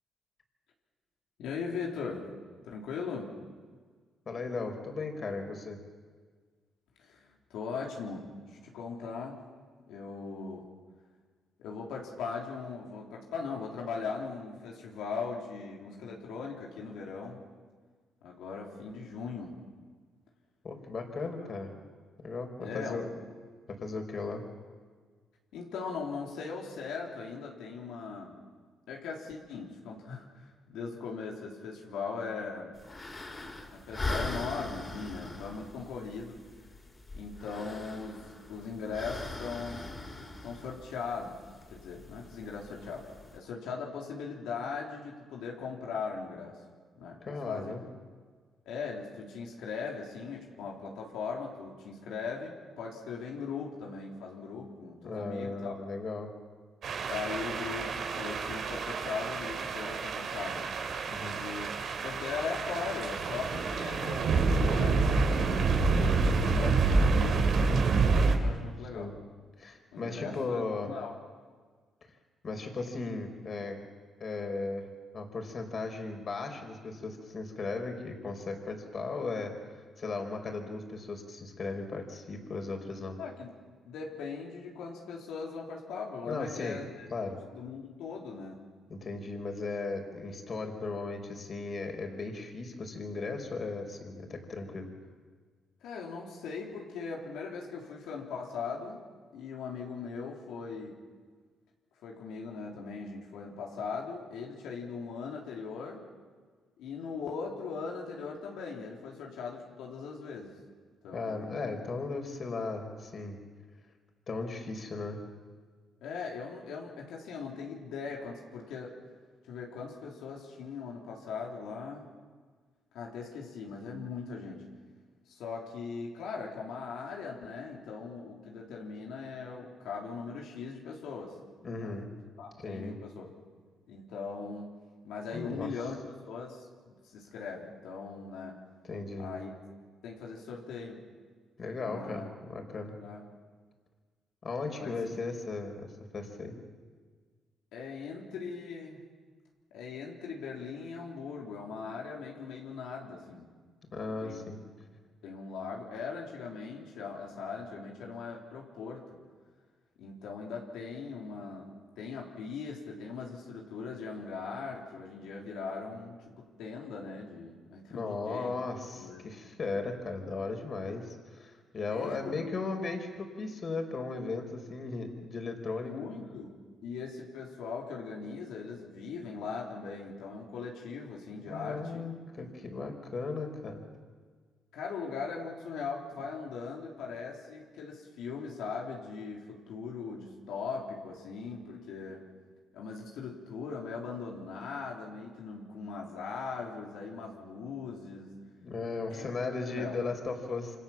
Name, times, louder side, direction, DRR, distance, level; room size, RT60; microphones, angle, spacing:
voice 1, 1.4-2.3 2.6-3.4 7.0-9.5 9.9-10.7 11.6-17.4 18.2-19.6 21.4-21.5 22.6-23.0 25.5-28.4 28.9-32.8 33.7-36.5 37.1-39.9 40.4-41.4 41.7-43.1 43.3-46.6 47.0-47.8 48.7-55.8 57.1-60.7 61.3-61.7 62.0-69.2 69.9-71.1 83.2-83.5 83.9-88.7 95.8-99.0 99.3-101.0 102.0-106.1 106.8-110.6 111.0-111.7 116.0-119.0 119.4-122.1 122.9-124.7 125.3-131.4 131.8-132.0 132.4-133.4 133.9-134.7 135.0-136.0 136.3-138.6 139.2-139.5 140.0-141.1 141.8-142.3 143.0-143.2 144.8-145.0 147.7-149.0 149.7-153.5 154.2-154.5 155.2-159.2 160.0-168.6 169.0-169.3 171.9-172.6 175.8-182.0 182.4-182.5 184.7-192.2 192.7-198.4 199.1-199.3 199.7-199.9, left 5 dB, 85° left, -1 dB, 3.7 m, -40 dB
voice 2, 4.3-5.8 20.6-21.7 22.2-23.1 23.7-24.4 47.2-47.8 55.0-56.3 61.1-61.4 68.9-69.1 69.6-70.9 72.4-73.8 74.2-74.9 75.1-83.2 86.3-86.8 87.1-87.4 88.9-94.9 111.1-113.4 114.3-115.2 131.6-132.1 132.6-133.0 135.3-135.7 138.9-139.3 141.6-143.0 144.4-146.5 153.9-154.6 167.9-175.9 181.5-183.8 198.6-200.8, left 3 dB, 45° left, 4 dB, 4.8 m, -36 dB
sound 1, 32.8-43.4, left 2 dB, 30° left, 4.7 m, -41 dB
sound 2, 56.8-68.4, right 4 dB, 60° right, 3.7 m, -28 dB
28.0 x 26.0 x 7.4 m, 1.6 s
cardioid pair, 90°, 0 cm